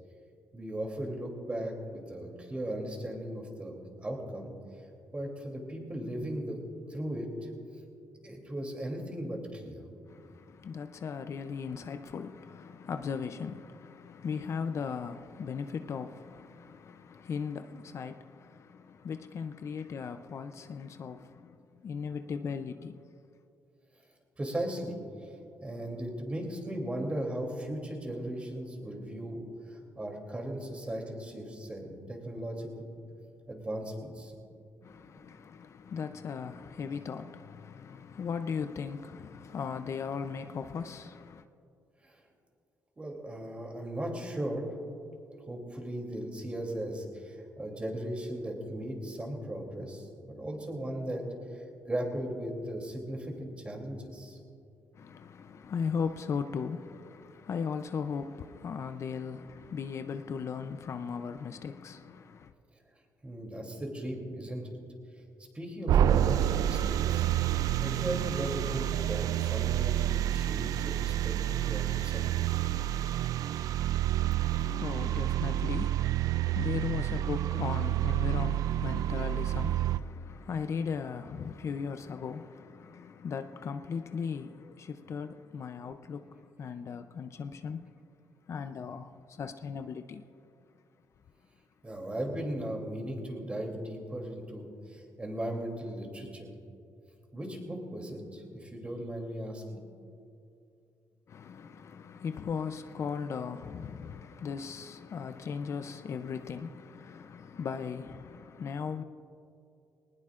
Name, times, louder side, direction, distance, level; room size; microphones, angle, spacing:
voice 1, 0.5-4.5 5.1-6.6 6.9-7.3 8.2-9.8 24.4-25.0 25.6-33.0 33.5-34.4 42.0-42.2 43.0-44.7 45.5-51.2 51.8-54.4 63.2-64.8 65.5-67.3 67.8-72.5 91.8-96.5 97.3-99.6, right 1 dB, 20° right, 2.9 m, -37 dB
voice 2, 10.1-23.1 34.8-41.5 54.9-62.5 74.4-87.9 88.5-90.2 101.3-109.0, left 6 dB, 50° left, 0.5 m, -38 dB
sound 1, 65.9-80.0, right 12 dB, 75° right, 0.3 m, -29 dB
20.5 x 19.5 x 2.5 m
cardioid pair, 105°, 6 cm